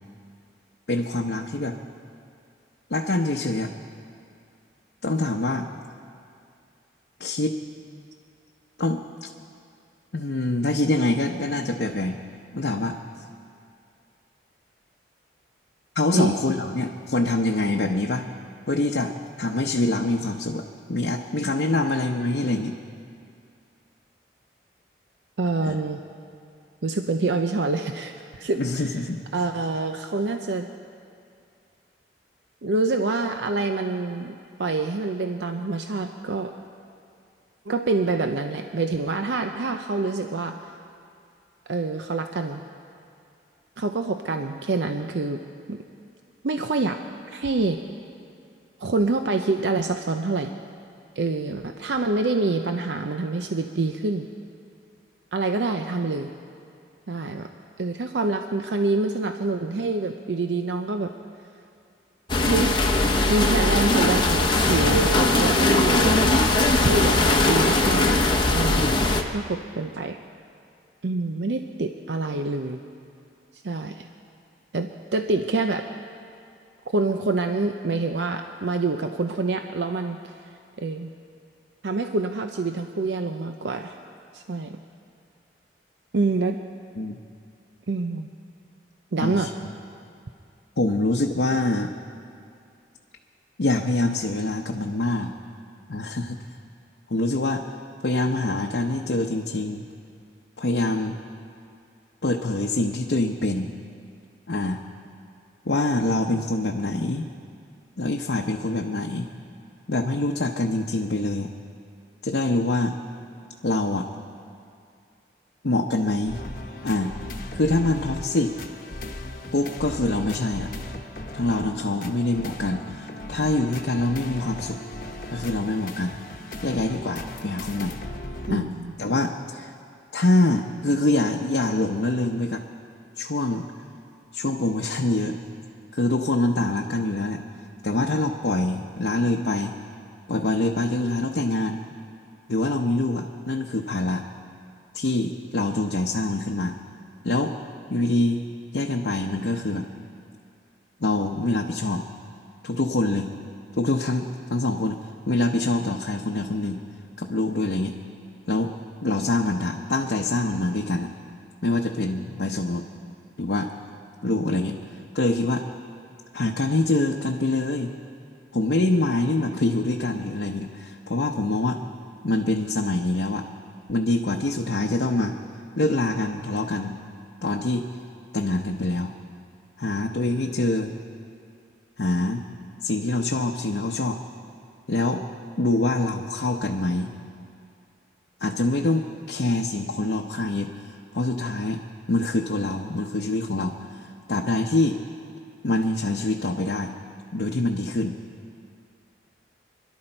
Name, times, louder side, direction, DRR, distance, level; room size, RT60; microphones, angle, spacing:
voice 1, 0.9-1.8 2.9-3.7 5.0-5.7 7.2-7.6 8.8-9.3 10.1-12.2 12.5-12.9 16.0-18.2 18.7-19.1 19.4-22.7 25.6-25.7 28.6-29.2 87.0-87.2 89.2-89.5 90.8-92.0 93.6-95.3 95.9-96.4 97.1-97.6 98.0-99.9 100.6-101.2 102.2-103.7 104.5-104.8 105.6-107.3 108.0-109.3 109.9-111.5 112.2-113.0 113.6-114.1 115.6-116.4 116.8-117.1 117.5-118.5 119.5-120.7 121.3-124.8 125.3-126.2 126.6-128.0 128.5-128.7 129.0-129.7 130.1-132.6 133.2-133.7 134.3-135.4 135.9-137.4 137.8-139.8 140.3-141.8 142.5-144.2 144.9-146.8 147.2-147.5 147.9-148.4 148.7-149.9 151.0-152.1 152.6-153.3 153.8-155.0 155.3-156.8 157.2-158.0 158.5-158.7 159.0-161.1 161.6-162.8 163.4-163.7 164.2-164.8 165.1-165.6 166.3-167.9 168.5-171.8 172.2-173.5 173.9-175.4 175.7-177.0 177.4-177.8 178.3-179.1 179.8-180.9 182.0-182.4 182.8-184.2 184.9-185.2 185.6-187.1 188.4-191.8 192.1-195.0 195.6-196.9 197.3-198.2, left 2 dB, 75° left, 0 dB, 0.7 m, -25 dB
voice 2, 25.4-26.0 26.8-29.0 29.3-30.7 32.6-36.5 37.7-40.5 41.7-42.6 43.8-45.4 45.7-45.8 46.4-47.0 47.3-47.8 48.8-50.5 51.2-54.3 55.3-56.3 57.1-57.5 57.8-61.1 62.4-62.7 63.3-66.2 66.8-68.2 68.5-68.9 69.3-70.2 71.0-72.8 73.6-74.1 74.7-75.8 76.9-80.4 80.8-81.1 81.8-84.0 84.3-84.8 86.1-86.6 87.9-88.3 89.1-89.5 128.5-128.9, right 3 dB, 85° right, 6 dB, 0.6 m, -26 dB
sound 1, 62.3-69.2, left 2 dB, 25° left, 0.9 m, -20 dB
sound 2, 116.3-128.5, left 1 dB, 50° left, 1.0 m, -37 dB
25.5 x 11.5 x 4.5 m, 2.4 s
head